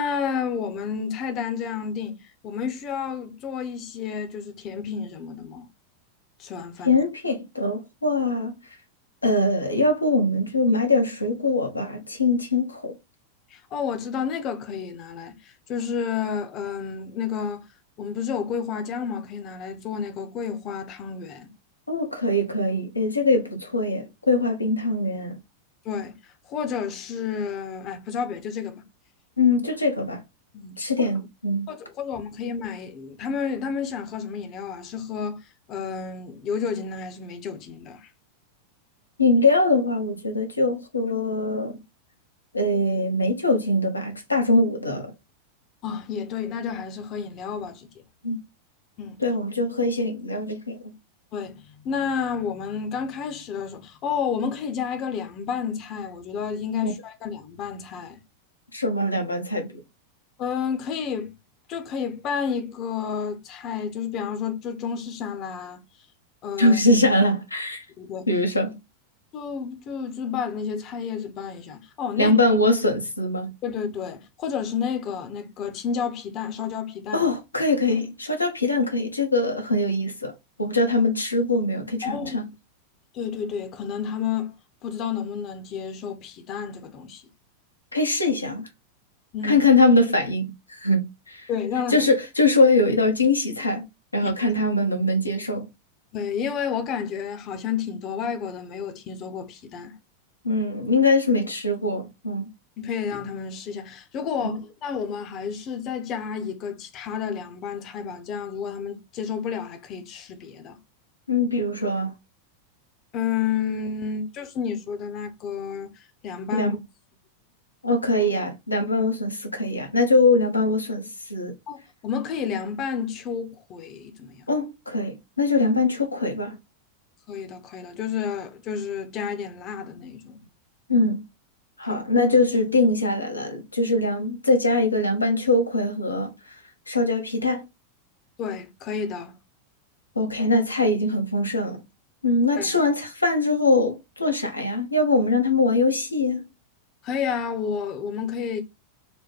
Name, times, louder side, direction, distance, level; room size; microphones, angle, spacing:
voice 1, 0.0-2.2 2.4-5.7 6.4-7.0 13.5-17.6 18.0-21.5 25.8-26.2 26.5-28.8 30.5-31.1 31.7-35.4 35.7-38.1 45.8-47.9 49.0-49.2 51.3-58.2 60.4-61.3 61.7-65.8 66.4-66.8 68.0-68.3 69.3-72.4 73.6-77.3 82.0-82.4 83.1-84.6 84.8-87.2 89.3-89.6 91.5-92.1 94.2-94.3 96.1-99.9 102.8-110.8 113.1-115.9 116.2-116.7 121.7-124.4 127.3-130.4 131.8-132.0 138.4-139.3 142.6-142.7 147.0-148.6, left 7 dB, 35° left, 0.7 m, -30 dB
voice 2, 6.8-8.6 9.2-13.0 21.9-25.4 29.4-30.2 30.8-31.7 39.2-41.8 42.5-45.1 48.2-48.4 49.2-50.9 56.8-56.9 58.7-59.8 66.6-67.8 68.3-68.8 72.2-73.5 77.1-80.3 80.6-82.5 87.9-88.7 89.4-91.5 91.9-93.9 94.1-95.7 100.4-102.5 104.4-104.6 111.3-112.1 116.5-116.8 117.8-121.5 124.5-126.6 130.9-131.2 131.8-136.3 136.9-137.6 140.2-141.8 142.2-146.4, left 2 dB, 80° left, 0.7 m, -22 dB
4.2 x 2.1 x 3.0 m
figure-of-eight pair, 90°, 0 cm